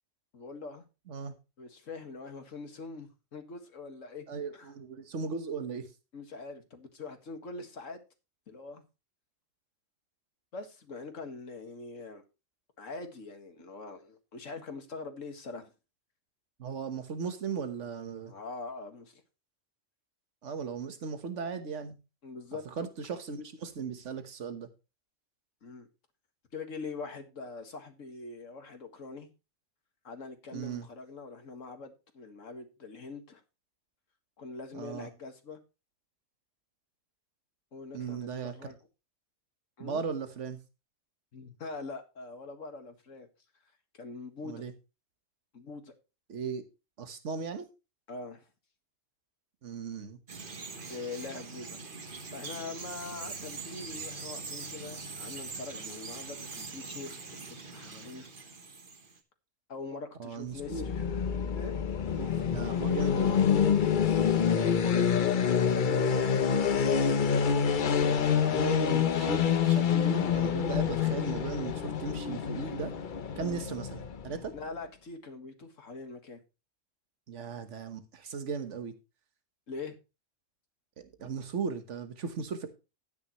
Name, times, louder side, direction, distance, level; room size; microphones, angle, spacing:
voice 1, 0.3-0.8 1.6-4.3 4.5-4.7 6.1-8.0 8.5-8.8 10.5-12.2 12.8-15.7 18.3-19.2 22.2-22.6 25.6-25.9 26.5-29.3 30.0-33.4 34.4-35.6 37.7-38.8 39.8-40.0 41.3-43.3 43.9-44.6 45.5-45.9 48.1-48.4 50.9-51.8 52.3-58.3 59.7-61.3 61.5-61.7 63.9-66.7 67.0-67.1 73.4-73.6 74.5-76.4 79.7-80.0, left 3 dB, 90° left, 2.1 m, -43 dB
voice 2, 4.3-5.9 16.6-18.3 20.4-22.0 22.6-24.7 30.5-30.9 34.7-35.1 37.9-38.6 39.8-40.6 44.4-44.7 46.3-46.6 47.0-47.7 49.6-50.2 60.2-60.8 62.2-63.4 68.0-72.9 73.4-74.6 77.3-78.9 81.0-82.7, right 5 dB, 70° right, 1.6 m, -37 dB
Bird vocalization bird call bird song, 50.3-59.2, right 4 dB, 45° right, 1.4 m, -42 dB
sound 1, 60.6-74.5, left 7 dB, 50° left, 0.8 m, -27 dB
12.0 x 9.7 x 3.1 m
omnidirectional pair, 1.3 m